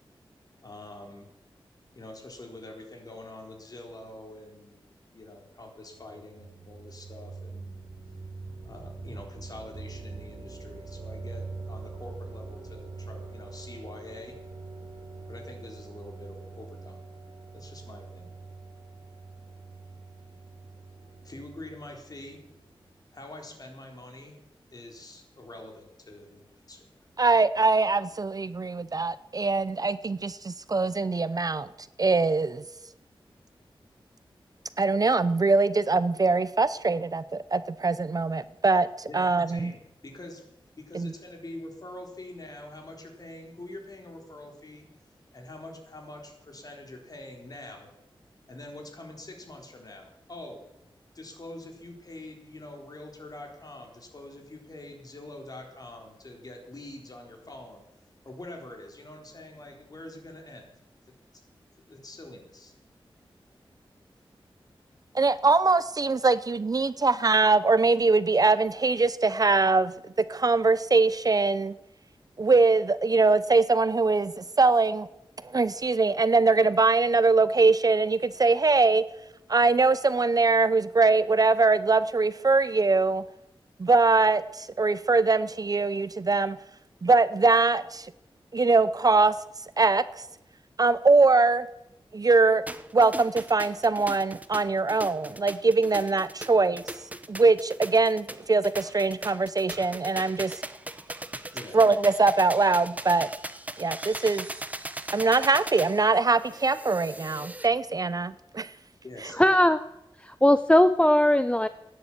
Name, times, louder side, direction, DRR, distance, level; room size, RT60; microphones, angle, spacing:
voice 1, 0.6-1.3 1.9-7.8 8.6-14.4 15.3-17.0 17.5-18.4 21.2-22.4 23.1-24.4 24.7-27.0 39.1-40.4 40.8-44.9 45.3-47.9 48.5-50.6 51.1-57.8 58.2-60.7 61.9-62.7 96.5-96.7 101.5-101.8 109.0-109.6, left 1 dB, 45° left, 2 dB, 4.2 m, -45 dB
sound 1, 6.0-22.7, right 3 dB, 70° right, 4.3 m, -43 dB
voice 2, 27.2-31.7 32.0-32.6 34.8-39.7 40.9-41.1 65.1-69.9 70.3-71.8 72.4-75.1 75.5-79.0 79.5-83.2 83.8-86.6 87.0-88.1 88.5-89.3 89.8-90.2 90.8-91.7 92.1-92.6 92.9-96.8 97.3-100.5 101.7-103.3 103.8-104.5 105.1-108.7, right 3 dB, 40° right, 15 dB, 0.7 m, -22 dB
sound 2, 92.7-107.7, right 1 dB, 15° right, 0.9 m, -39 dB
voice 3, 109.4-109.8 110.2-111.7, left 1 dB, 10° left, 12 dB, 0.6 m, -19 dB
16.5 x 9.9 x 8.7 m, 0.85 s
wide cardioid pair, 115°, 9 cm